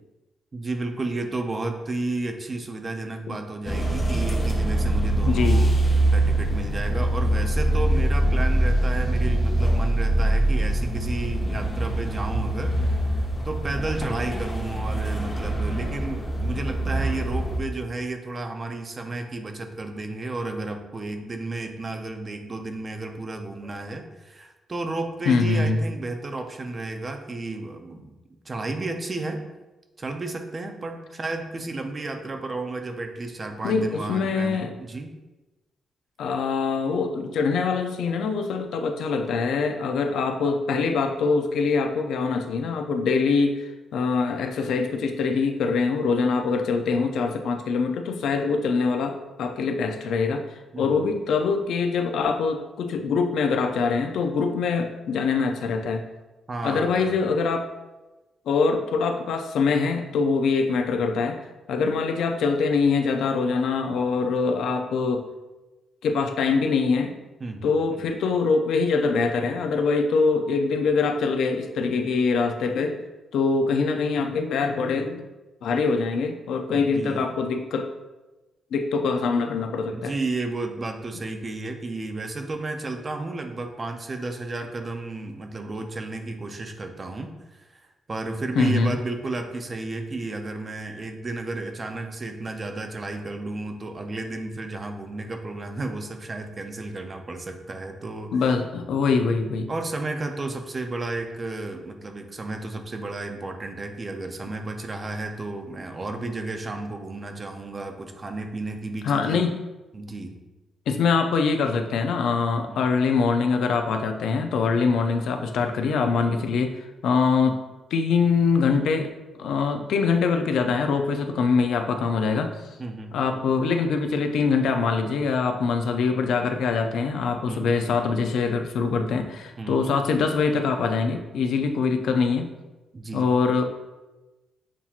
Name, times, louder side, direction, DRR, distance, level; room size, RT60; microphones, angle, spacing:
voice 1, 0.5-13.1 13.4-28.1 28.5-29.4 30.0-35.1 50.7-51.1 56.5-57.1 67.4-68.1 76.7-77.3 79.9-98.5 99.7-109.4 109.9-110.3 112.7-112.9 122.8-123.2 127.5-127.7 129.6-129.8 132.9-133.3, right 2 dB, 25° right, 5 dB, 0.4 m, -32 dB
sound 1, 3.7-17.6, right 1 dB, 20° left, 0.7 m, -23 dB
voice 2, 5.3-5.7 25.3-25.8 33.6-34.7 36.2-56.0 56.6-57.7 58.5-61.4 61.7-65.3 66.0-67.2 67.6-73.0 73.3-75.3 75.6-77.9 78.7-80.1 88.6-89.0 98.3-99.7 109.0-109.6 110.9-117.6 117.9-119.1 119.4-122.6 123.1-132.5 133.1-133.7, left 4 dB, 80° left, 6 dB, 0.4 m, -24 dB
7.2 x 2.8 x 2.4 m, 1.1 s
cardioid pair, 145°, 0 cm